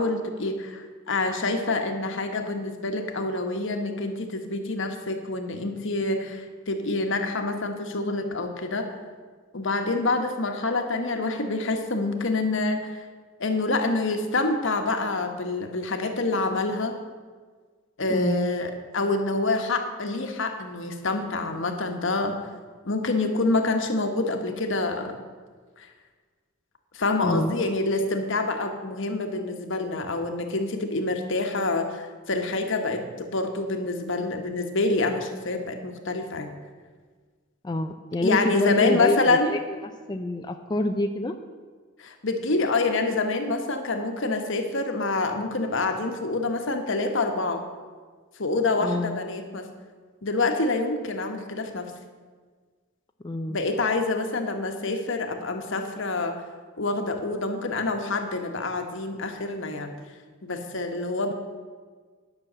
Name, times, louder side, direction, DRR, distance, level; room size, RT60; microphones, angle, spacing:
voice 1, 0.0-8.8 9.5-13.1 13.4-16.9 18.0-22.3 22.8-25.2 25.8-25.9 26.9-36.5 38.2-39.5 42.0-47.7 48.4-49.7 50.2-51.9 53.5-56.3 56.8-59.9 60.4-61.3, left 3 dB, 65° left, 5 dB, 1.3 m, -27 dB
voice 2, 18.1-18.5 27.2-27.5 37.6-39.8 40.1-41.4 48.8-49.2 53.2-53.6, left 1 dB, 20° left, 5 dB, 0.4 m, -27 dB
11.0 x 6.3 x 7.4 m, 1.5 s
head